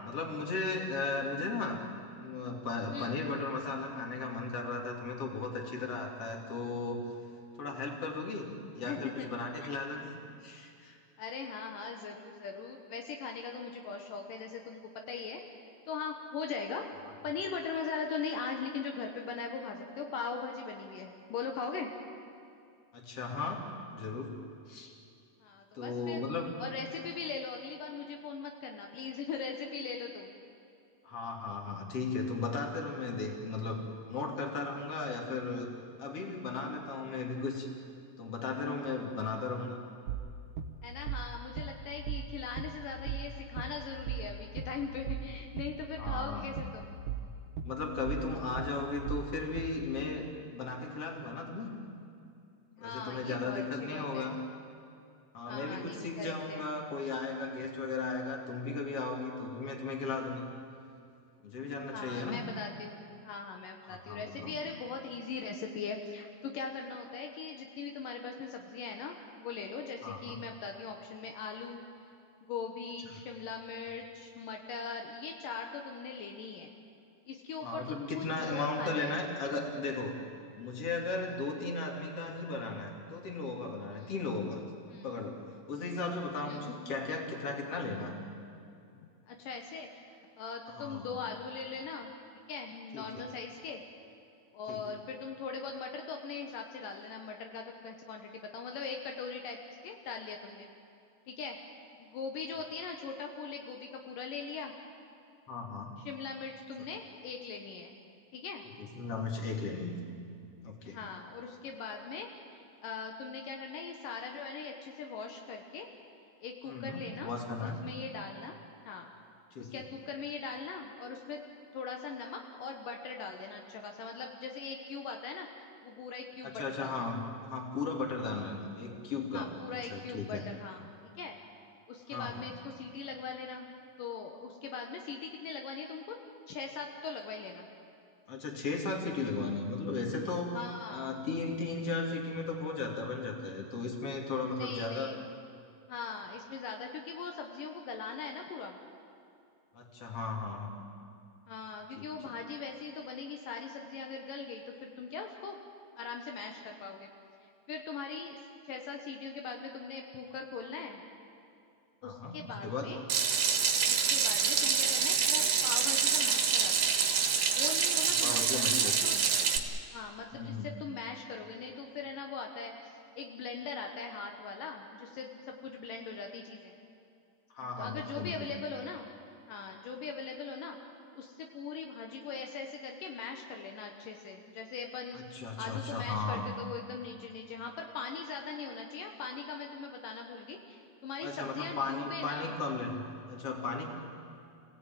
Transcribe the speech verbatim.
मतलब मुझे अ, मुझे ना अ, प, हम्म। पनीर बटर मसाला खाने का मन कर रहा था। तुम्हें तो बहुत अच्छी तरह आता है, तो थोड़ा हेल्प कर दोगी या फिर कुछ बना के खिला दोगी? अरे हाँ हाँ, जरूर जरूर। वैसे खाने का तो मुझे बहुत शौक है, जैसे तुमको पता ही है। तो हाँ, हो जाएगा। हाँ। पनीर बटर मसाला तो नहीं आज, लेकिन जो घर पे बना है वो खा सकते हो। पाव भाजी बनी हुई है, बोलो खाओगे? अच्छा, हाँ, जरूर। हाँ तो बस तो फिर। मतलब, और रेसिपी भी ले लो, अगली बार मुझे फोन मत करना प्लीज। रेसिपी ले लो तुम। हाँ हाँ हाँ, ठीक है, तुम बताते रहो, मैं देख मतलब नोट करता रहूंगा, या फिर अभी भी बना लेता हूँ मैं भी कुछ। तुम बताते रहो, मैं बनाता रहूंगा। है ना? हाँ, मुझे लगता है कि खिलाने से ज्यादा ये सिखाना जरूरी है अभी के टाइम पे। नहीं तो फिर खाओगे हाँ, कैसे तुम? मतलब कभी तुम आ जाओगे तो फिर भी मैं बना के खिला दूंगा ना तुम्हें। वैसे हाँ, तुम्हें ये ज्यादा बहुत दिक्कत अच्छी नहीं बात है। होगा। हाँ, हाँ मैं भी हाँ, कुछ नहीं नहीं, सीख करेक्ट है। जाऊंगा, कोई आएगा, गेस्ट वगैरह आएगा, तुम भी कभी आओगी तो भी मैं तुम्हें खिला दूंगा। मुझे भी जानना हाँ, चाहिए ना। मैं बताती हूँ। हाँ हाँ, मैं हाँ बताती हूँ हाँ, बताओ। रेसिपी। अरे बहुत इजी रेसिपी है। तो क्या करना होता है कि जितनी भी तुम्हारे पास में सब्जियां है ना, वो ले लो। जैसे हाँ कि हाँ। मैं बताती हूँ ऑप्शन में, आलू, गोभी, अच्छा। शिमला मिर्च, मटर, ये चार तो तुमने लेनी ही है। इसके हाँ, ऊपर मतलब तुमको कितना जो अमाउंट का खाना लेना है? है, अगर देखो, मुझे अगर दो तीन आदमी का ही बनाना है, दो तीन लोगों का बनाना है, तीन हम्म लोगों का हम्म पकड़ लो, उस हिसाब से बताओ हम्म। मुझे क्या क्या कितना कितना लेना है। अच्छा, ऐसे। अ, तो हाँ तुम हाँ, दो आलू ले लेना। ठीक है, ठीक है। नॉर्मल साइज के। ठीक है। और फिर तुम थोड़े बहुत मटर तो अपने हिसाब से डाल लेना। मटर का तो कैसे क्वांटिटी बताऊं, मतलब एक कटोरी टाइप के डाल लिया तुमने। ठीक है। गोभी जो होती है ना, छोटा फूल, एक गोभी का पूरा ले लिया। हाँ हाँ। शिमला मिर्च सो- तुमने एक लेनी है। ठीक है। ठीक है, शिमला मिर्च एक लेनी है। ओके। हाँ, और उसके बाद में अ, तुमने क्या करना है, ये सारा जो है ना, ये अच्छे से वॉश करके एक हम्म कुकर हम्म, लेना। वॉश करना है। उसमें ये डालना। हाँ। ठीक उसके है। बाद कुकर में ये डालना, और उसमें थोड़ा सा नमक और बटर डाल देना, अच्छा खासा, मतलब जैसे एक क्यूब आता है ना, वो पूरा एक क्यूब अच्छा बटर अच्छा, हाँ। डालना। हाँ, पूरा बटर डालना है, एक क्यूब का। हाँ, पूरा एक अच्छा, क्यूब ठीक है। बटर, हाँ ठीक है। उसके हाँ बाद में हाँ। इसको सीटी लगवा लेना। तो उसके बाद में सीटी कितनी लगवानी है तुमको? छह सात तो लगवा ही लेना। अच्छा, छह सात सीटी लगवानी है? मतलब वैसे तो आ, हाँ। तीन तीन चार सीटी में तो हो जाता है, बन जाता है, तो इसमें थोड़ा मतलब नहीं ज्यादा। नहीं। हाँ, इसमें ज्यादा, क्योंकि वो सब्जियों को गलाना है ना पूरा। अच्छा, हाँ हाँ हाँ। हाँ, क्योंकि ठीक वो ठीक। भाजी वैसे ही तो बनेगी, सारी सब्जियां अगर गल गई तो फिर तुम क्या उसको आराम से मैश कर पाओगे। फिर तुम्हारी छह सात सीटियों के बाद में तुमने कुकर खोलना है। हाँ हाँ, उसके उसके बाद बाद। में उसके बाद में तुम्हें क्या करना है, वो पाव भाजी का मैशर आता है, वो नहीं हो ना पाव तुम्हारे भाजी का घर में तो। मसाला। हाँ, मतलब हम्म जिससे हम्म। तुम मैश करोगे, नहीं तो फिर है ना, वो आता है, एक ब्लेंडर आता है हाथ वाला, जिससे सब कुछ ब्लेंड हो जाती चीजें। हाँ तो हाँ, अगर जो समझ भी गया। अवेलेबल हो ना, हाँ जो भी अवेलेबल हो ना, उससे पूरी भाजी को ऐसे ऐसे करके मैश कर लेना अच्छे से, जैसे अपन अच्छा अच्छा आलू को अच्छा, मैश हाँ। करते तो वो एकदम नीचे नीचे। हाँ, पर पानी ज्यादा नहीं होना चाहिए। हाँ, पानी का मैं तुम्हें बताना भूल गई। तुम्हारी अच्छा, मतलब सब्जियां पानी डूबे ना। पानी कम ले। अच्छा, पानी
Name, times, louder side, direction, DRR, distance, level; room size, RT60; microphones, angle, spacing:
voice 1, 0.0-1.9 2.2-7.0 7.6-10.2 10.4-11.0 22.9-23.6 23.9-24.3 24.7-25.0 25.7-26.5 31.0-33.8 34.1-35.7 36.0-37.7 38.2-39.8 46.0-46.6 47.6-51.7 52.8-54.4 55.3-60.4 61.4-62.5 63.9-64.5 70.0-70.3 77.6-80.2 80.6-84.6 85.0-85.4 85.7-88.2 90.7-91.1 92.9-93.2 94.7-94.8 105.5-105.9 108.8-110.0 110.6-111.0 116.7-117.8 119.5-119.8 126.4-129.5 129.9-130.5 132.1-132.5 138.3-140.5 140.9-145.1 149.7-150.7 152.0-152.3 162.0-162.9 168.2-168.9 170.3-170.7 177.5-178.3 185.1-186.5 191.2-193.9, left 4 dB, 45° left, 1 dB, 3.5 m, -36 dB
voice 2, 8.8-9.3 9.6-9.7 11.2-16.8 17.2-21.9 25.4-26.2 26.6-30.4 40.8-47.0 52.7-54.3 55.5-56.7 61.9-71.8 72.5-76.7 77.3-79.2 83.9-84.1 84.9-85.1 86.4-86.7 89.3-92.1 92.5-93.8 94.5-99.6 99.8-100.7 101.3-101.6 102.0-104.7 106.0-107.9 108.3-108.6 110.8-115.9 116.4-117.3 117.8-118.6 118.9-119.1 119.6-121.4 121.7-126.9 129.3-131.4 131.9-136.2 136.5-137.7 140.5-141.1 144.5-145.3 145.9-148.8 151.5-155.6 156.0-157.1 157.4-158.4 158.6-161.0 162.0-163.0 163.9-166.9 167.4-169.2 169.9-176.7 177.6-179.1 179.5-180.8 181.2-192.5, left 5 dB, 80° left, 3 dB, 2.9 m, -41 dB
sound 1, 40.1-49.9, right 7 dB, 65° right, 2.4 m, -38 dB
Water tap faucet / Sink (filling or washing), 163.1-169.6, right 6 dB, 85° right, 3.3 m, -27 dB
28.0 x 18.0 x 9.1 m, 2.5 s
omnidirectional pair, 3.9 m